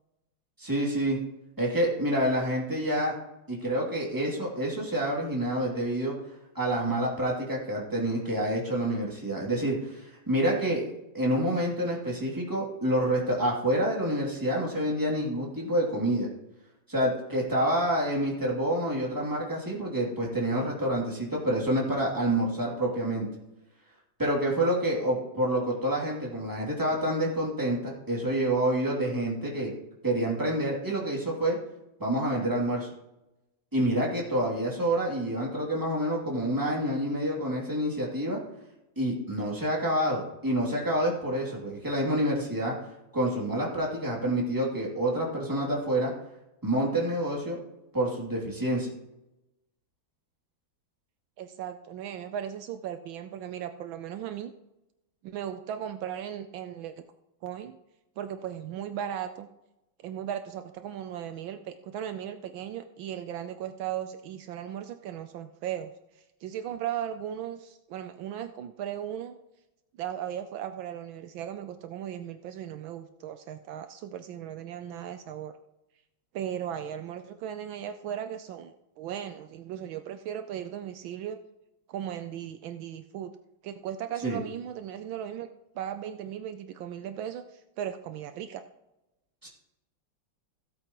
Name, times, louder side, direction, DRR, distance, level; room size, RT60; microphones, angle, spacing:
voice 1, 0.6-1.2 1.6-3.1 3.5-6.1 6.5-10.8 11.1-16.3 16.9-23.3 24.2-29.7 30.0-31.6 32.0-32.9 33.7-38.4 39.0-42.7 43.1-46.1 46.6-47.6 47.9-48.9 84.2-84.4 89.4-89.5, right 1 dB, 10° right, -4 dB, 2.6 m, -28 dB
voice 2, 51.4-54.5 55.2-56.9 57.4-57.8 58.2-59.5 60.0-69.3 70.0-75.6 76.3-81.4 81.9-83.3 83.6-85.5 85.7-88.6, right 10 dB, 80° right, 8 dB, 1.4 m, -37 dB
16.0 x 8.5 x 3.0 m, 0.93 s
omnidirectional pair, 2.2 m